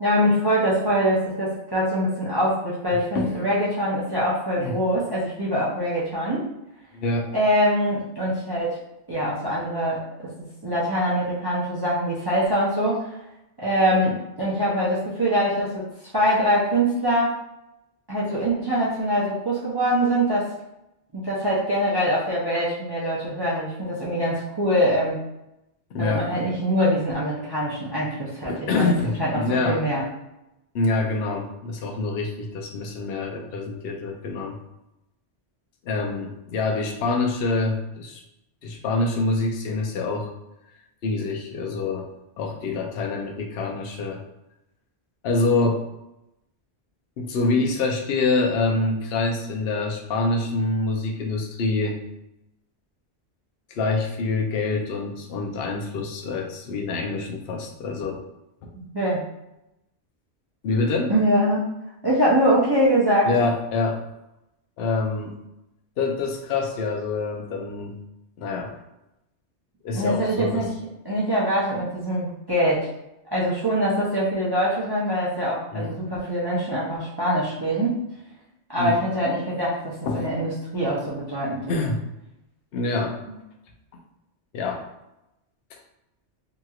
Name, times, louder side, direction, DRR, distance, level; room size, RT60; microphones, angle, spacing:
voice 1, 0.0-6.4 7.3-8.8 9.1-10.3 10.6-13.1 13.6-17.3 18.1-20.5 21.1-25.2 26.0-28.9 29.2-29.4 29.6-30.0 58.7-59.2 61.1-61.7 62.0-63.3 69.9-70.7 71.0-72.9 73.3-78.0 78.7-81.6, equal, 30° right, -7 dB, 0.5 m, -23 dB
voice 2, 3.1-3.5 4.6-4.8 6.9-7.3 25.9-26.3 28.5-29.9 30.7-34.6 35.8-38.2 38.6-40.3 41.0-42.1 42.4-44.2 45.2-45.8 47.2-52.0 53.7-58.2 58.6-58.7 60.6-61.1 63.2-64.0 64.8-65.4 66.0-68.0 68.4-68.7 69.8-70.7 75.7-76.0 78.8-79.0 80.0-80.3 81.7-82.0 82.7-83.2 84.5-84.9, left 3 dB, 65° left, 1 dB, 0.7 m, -26 dB
2.9 x 2.8 x 2.3 m, 0.88 s
omnidirectional pair, 1.2 m